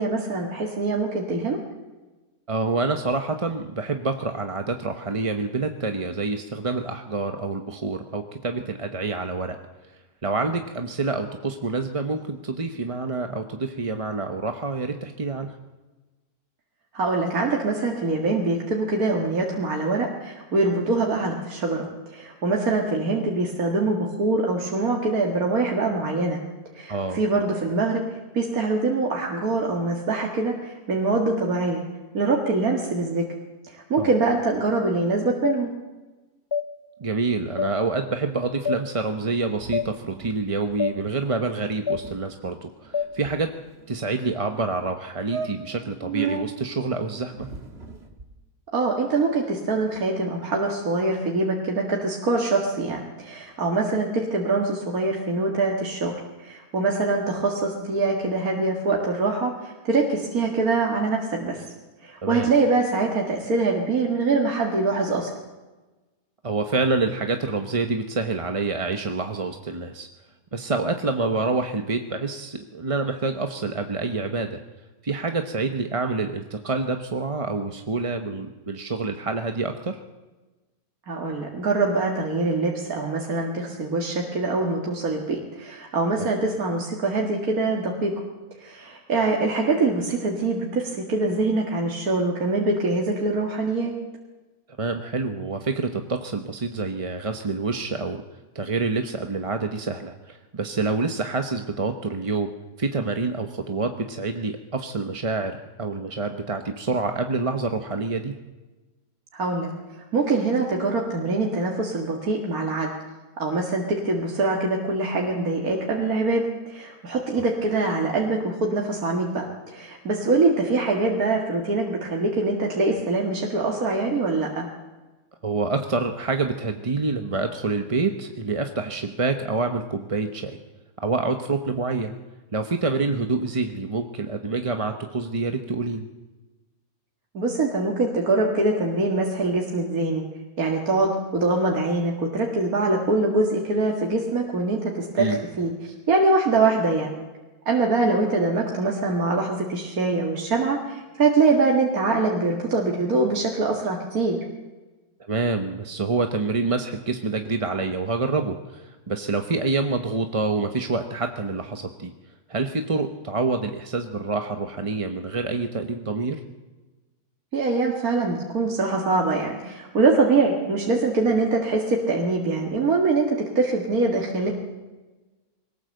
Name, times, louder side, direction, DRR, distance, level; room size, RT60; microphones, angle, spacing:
voice 1, 0.0-1.6 16.9-26.4 26.7-28.0 28.3-31.8 32.1-33.2 33.7-35.7 48.7-61.6 62.0-65.3 81.1-88.1 88.6-93.9 109.3-109.7 110.1-112.9 113.4-124.7 137.3-140.2 140.6-147.1 147.7-154.4 167.5-174.5, right 3 dB, 70° right, 0 dB, 2.4 m, -24 dB
voice 2, 2.5-9.6 9.8-10.0 10.2-15.5 26.9-27.2 34.0-34.1 37.0-43.5 43.9-47.5 62.2-62.5 66.4-70.1 70.5-74.6 75.0-80.0 86.2-86.3 94.8-98.2 98.5-108.4 117.4-117.5 125.4-130.6 131.0-132.2 132.5-136.1 145.2-145.4 155.2-162.1 162.5-166.4, right 3 dB, 25° right, 6 dB, 0.8 m, -27 dB
sound 1, 35.4-35.6 36.5-36.7 37.6-37.7 38.6-38.8 39.7-39.9 40.8-41.0 41.9-42.0 42.9-43.1, left 7 dB, 30° left, 0.4 m, -25 dB
sound 2, 39.6-40.4 40.7-40.8 41.1-41.4 41.6-41.7 41.9-42.2 42.8-43.9 44.5-44.6 44.9-45.0 45.3-46.5 47.3-48.3, right 7 dB, 45° right, 1.9 m, -35 dB
21.0 x 18.0 x 7.8 m, 1.2 s
omnidirectional pair, 1.6 m